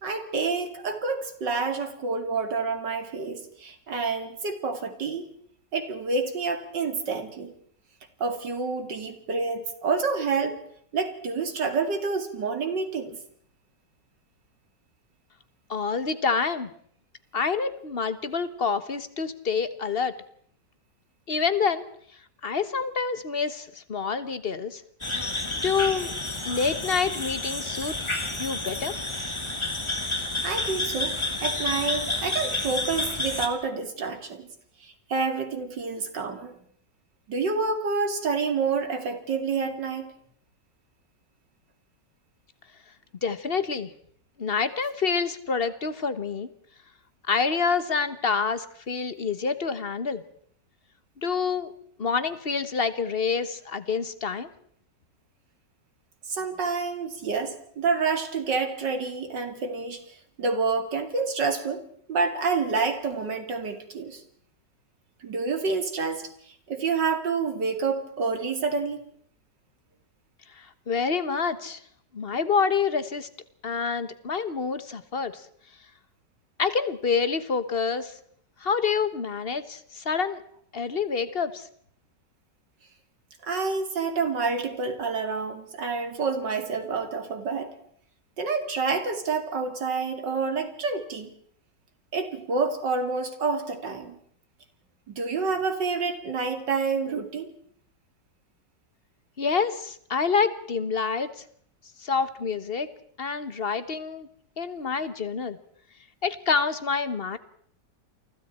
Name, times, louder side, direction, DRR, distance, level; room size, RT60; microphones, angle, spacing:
voice 1, 0.0-5.3 5.7-7.5 8.2-10.6 10.9-13.2 30.4-31.2 31.4-34.5 34.8-36.5 37.3-40.1 56.3-60.0 60.4-61.8 62.1-64.2 65.2-66.3 66.7-69.0 83.4-87.7 88.4-91.3 92.1-94.2 95.1-97.5, right 4 dB, 90° right, 7 dB, 3.2 m, -28 dB
voice 2, 15.7-16.7 17.3-20.1 21.3-21.8 22.4-24.8 25.6-26.1 26.4-28.0 28.4-29.0 43.2-43.9 44.4-46.5 47.3-50.2 51.2-51.7 52.0-54.5 70.6-71.8 72.1-73.3 73.6-75.5 76.6-78.1 78.6-80.4 80.7-81.7 99.4-101.4 102.0-102.9 103.2-104.3 104.6-105.6 106.2-107.4, left 5 dB, 35° left, 12 dB, 1.4 m, -27 dB
sound 1, 25.0-33.5, left 2 dB, 15° left, 2.1 m, -30 dB
29.5 x 24.0 x 4.4 m, 0.63 s
omnidirectional pair, 1.9 m